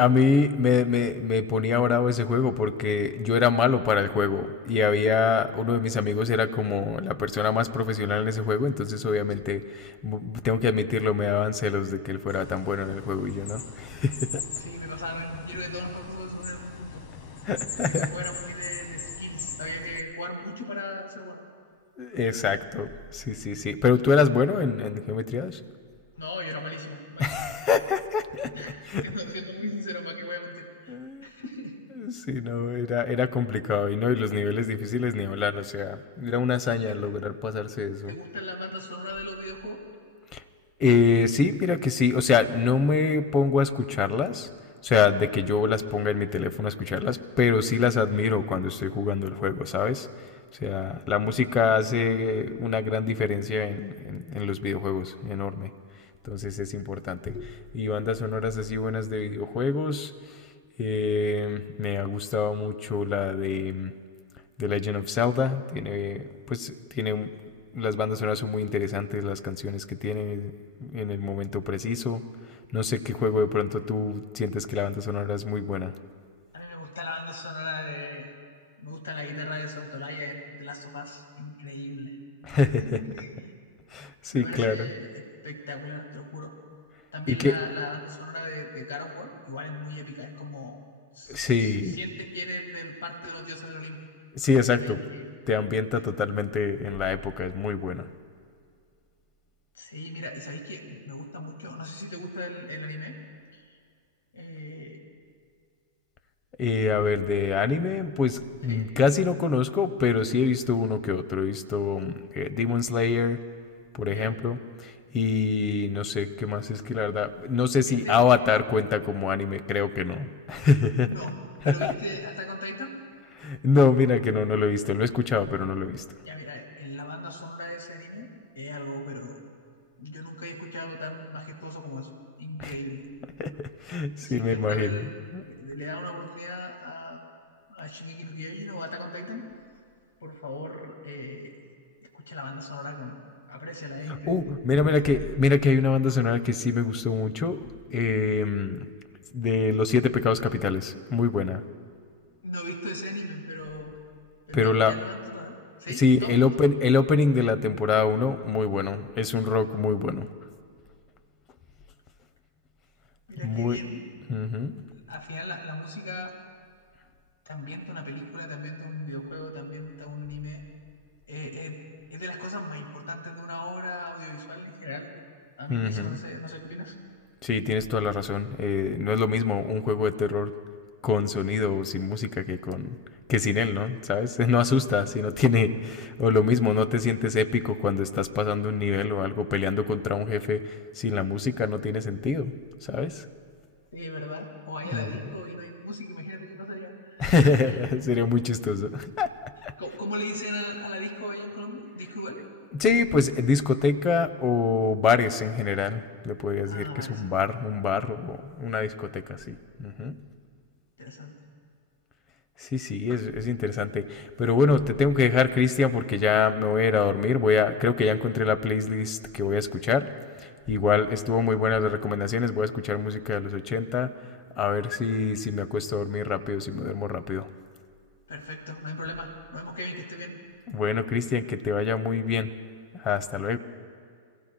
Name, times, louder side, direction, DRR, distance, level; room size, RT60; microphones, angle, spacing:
voice 1, 0.0-14.4 17.4-18.1 22.0-25.6 27.2-28.5 28.9-29.0 30.9-31.3 32.0-38.1 40.3-40.4 40.8-44.5 44.8-50.1 50.6-55.7 56.2-60.1 60.8-63.9 64.6-67.3 67.7-70.5 70.8-72.2 72.7-75.9 82.5-83.0 83.9-84.9 87.3-87.6 91.3-92.0 94.3-95.0 95.5-98.1 106.6-113.4 114.0-121.1 121.7-121.9 123.4-126.0 132.6-132.7 133.4-135.0 135.3-135.4 144.1-148.8 149.3-151.6 154.5-154.9 156.0-160.3 163.4-163.8 164.3-164.8 175.7-176.2 177.4-180.5 181.0-183.0 183.3-192.5 192.8-193.2 194.9-195.1 197.2-199.7 202.7-210.2 212.6-220.1 220.4-224.1 224.6-227.5 230.7-232.5 232.9-233.6, left 5 dB, 35° left, 13 dB, 0.8 m, -25 dB
sound 1, 12.3-20.0, left 7 dB, 55° left, 1.1 m, -39 dB
voice 2, 14.6-17.0 17.8-21.4 22.1-22.6 26.2-27.5 28.5-28.8 29.0-31.8 36.9-37.0 38.0-39.8 51.1-51.4 76.5-78.3 78.8-82.2 82.8-83.5 84.3-86.5 87.1-90.8 91.1-94.0 94.6-95.2 95.9-96.0 99.7-103.2 103.5-103.8 104.3-105.0 107.0-107.1 108.6-108.8 114.1-114.4 117.6-118.2 121.0-121.3 121.6-123.0 126.2-129.4 130.0-132.1 132.4-133.0 134.2-137.2 137.7-139.5 140.2-141.5 142.0-143.2 143.5-144.5 144.9-145.3 152.4-153.9 154.5-156.4 163.3-164.0 165.1-166.4 167.5-170.6 171.3-171.8 172.1-175.2 175.6-177.0 193.9-197.8 199.8-202.4 206.6-207.2 211.0-211.4 228.3-230.4, left 2 dB, 85° left, 5 dB, 1.8 m, -37 dB
28.5 x 15.5 x 2.2 m, 2.3 s
hypercardioid pair, 115°, 0 cm